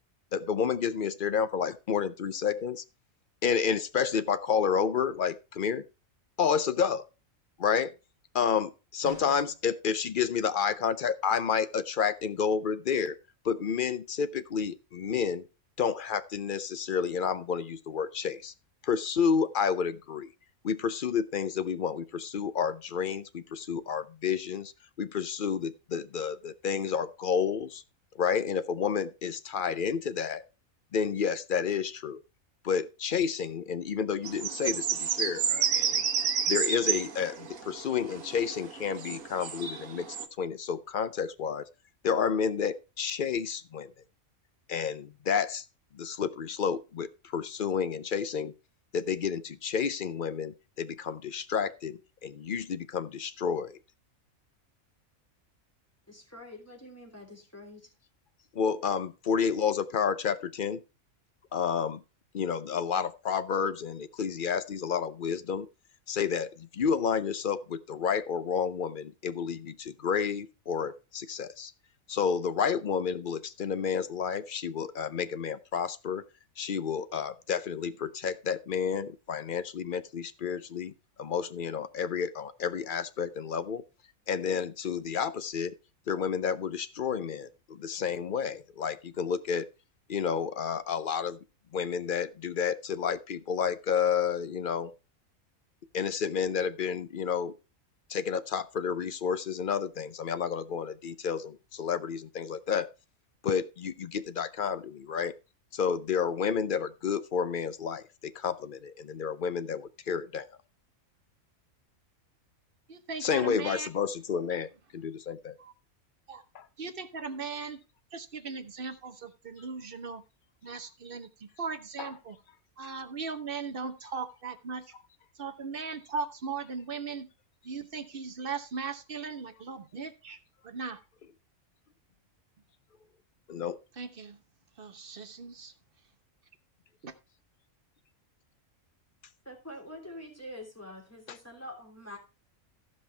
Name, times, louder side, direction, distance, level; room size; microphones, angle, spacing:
voice 1, 0.3-2.8 3.4-5.9 6.4-7.0 7.6-7.9 8.3-13.2 13.4-15.4 15.8-18.5 18.8-20.3 20.6-24.7 25.0-27.8 28.1-30.4 30.9-32.2 32.6-36.0 36.5-40.1 40.4-41.7 42.0-43.9 44.7-45.6 45.9-48.5 48.9-53.8 58.5-60.8 61.5-62.0 62.3-65.7 66.1-71.7 72.1-76.2 76.6-80.9 81.2-83.8 84.3-85.7 86.1-89.7 90.1-91.4 91.7-94.9 95.9-97.5 98.1-102.9 103.4-105.3 105.7-110.5 113.2-115.6 116.5-116.7 122.0-122.1 133.5-133.8, left 7 dB, 50° left, 0.7 m, -30 dB
sound 1, 9.0-9.6, right 1 dB, 70° left, 3.5 m, -45 dB
sound 2, 34.2-40.3, right 7 dB, 75° right, 1.8 m, -30 dB
voice 2, 56.1-57.9 139.4-142.2, left 1 dB, 10° left, 3.0 m, -45 dB
voice 3, 112.9-113.9 115.6-115.7 116.3-116.4 116.8-117.8 118.1-120.2 120.6-122.4 122.8-124.8 125.4-127.3 127.6-131.0 134.0-134.4 134.8-135.7 137.0-137.1, right 5 dB, 45° right, 1.1 m, -38 dB
14.5 x 5.4 x 4.5 m
omnidirectional pair, 1.5 m